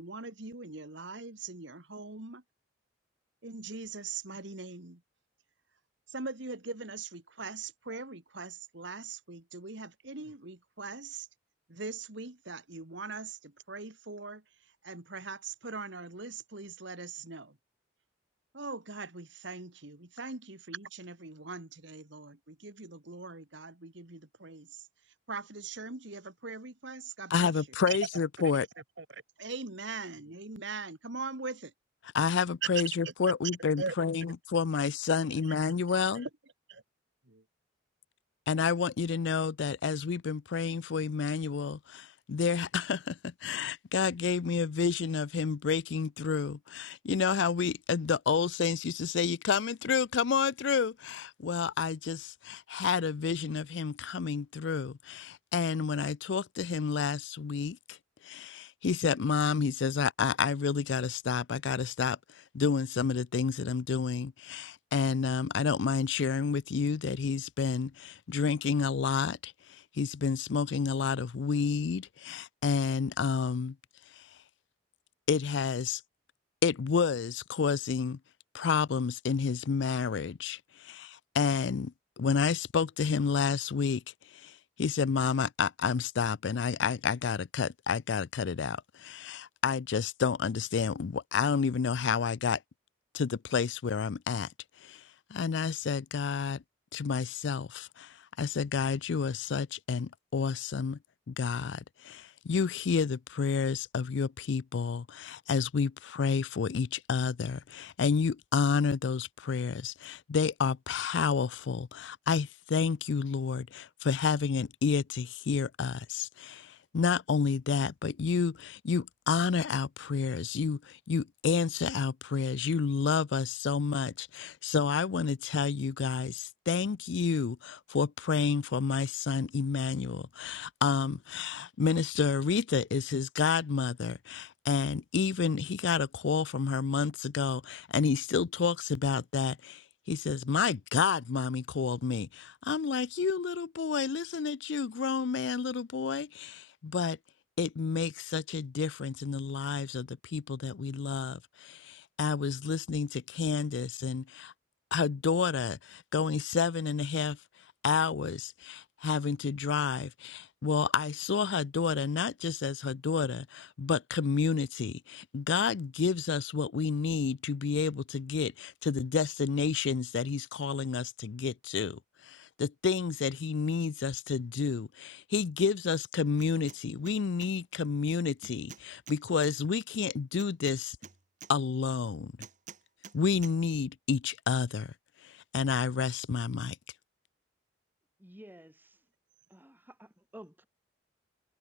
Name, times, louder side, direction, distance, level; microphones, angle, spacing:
voice 1, 0.0-2.4 3.4-5.0 6.1-11.3 11.7-14.4 14.8-17.6 18.5-24.9 25.3-28.0 29.0-31.7 32.7-33.3 33.8-34.1 35.4-35.5 35.9-36.3 36.7-36.8 37.3-37.4, right 4 dB, 65° right, 2.2 m, -41 dB
voice 2, 27.3-28.7 32.1-36.3 38.5-58.0 58.2-73.7 74.1-74.3 75.3-76.0 76.6-78.2 78.5-84.0 84.3-92.6 93.1-94.5 94.8-95.0 95.3-96.6 96.9-101.0 101.3-147.2 147.6-154.5 154.9-157.4 157.8-181.0 181.5-182.3 183.1-184.9 185.2-186.8, left 6 dB, 65° left, 0.4 m, -30 dB
sound 1, 176.4-176.8 177.0-177.5 178.4-179.5 180.4-181.5 182.4-183.2 183.4-183.5, right 6 dB, 40° right, 1.2 m, -48 dB
voice 3, 188.2-189.0 189.5-190.6, equal, 10° right, 4.5 m, -52 dB
head